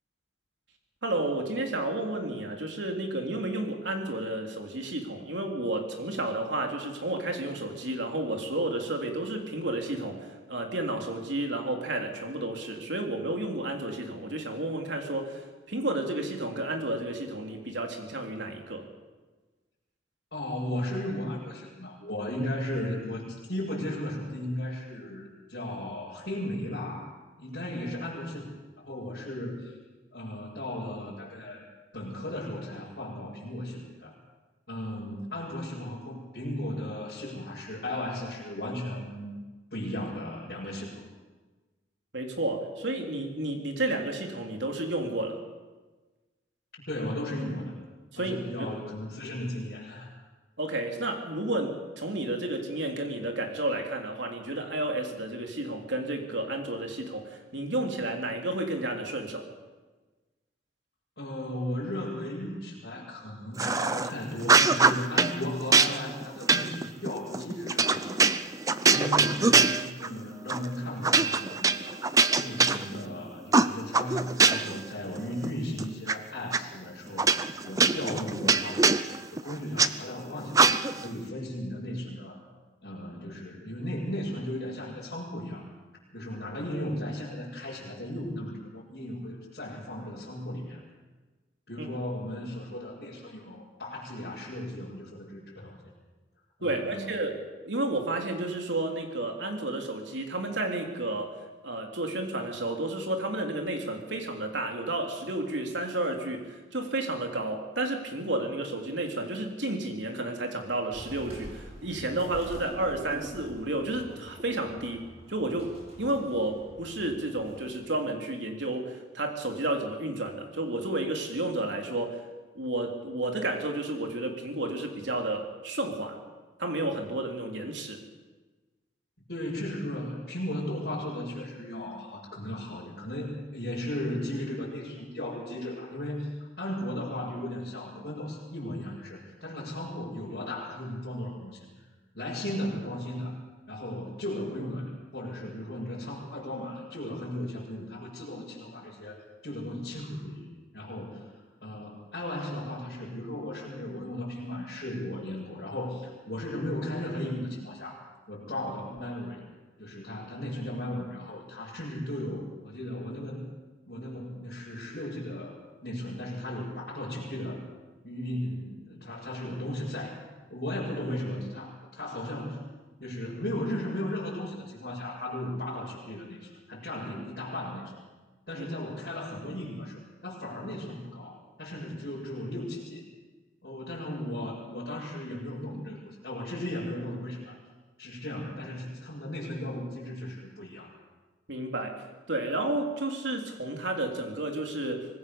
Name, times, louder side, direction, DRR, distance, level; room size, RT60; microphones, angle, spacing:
voice 1, 1.0-18.9 42.1-45.4 48.1-48.7 50.6-59.5 91.8-91.9 96.6-97.4 97.6-101.3 101.6-106.5 106.7-115.7 116.0-122.2 122.5-126.2 126.6-128.0 178.5-178.7 191.5-192.0 192.3-195.1, right 2 dB, 90° right, 3 dB, 3.5 m, -31 dB
voice 2, 20.3-27.1 27.4-28.5 28.8-29.8 30.1-31.6 31.9-34.2 34.7-39.4 39.7-41.0 46.9-47.8 48.2-50.1 61.2-68.3 68.9-72.0 72.4-77.3 77.6-82.4 82.8-85.6 86.1-90.8 91.7-95.9 96.6-97.1 129.3-141.6 142.1-143.3 143.7-150.5 150.7-151.3 151.6-159.4 159.8-163.5 163.9-167.6 168.0-170.2 170.5-172.6 173.0-177.9 178.5-183.0 183.6-187.6 188.0-191.0, left 1 dB, 65° left, -7 dB, 7.4 m, -36 dB
sound 1, 63.6-64.1 64.4-65.3 65.7-70.2 70.5-70.7 71.0-73.1 73.5-74.8 75.2-76.1 76.5-76.6 77.2-79.9 80.5-81.1, right 4 dB, 20° right, 0.7 m, -23 dB
sound 2, 110.9-117.7, equal, 35° right, 7.3 m, -45 dB
25.0 x 20.0 x 7.0 m, 1.3 s
head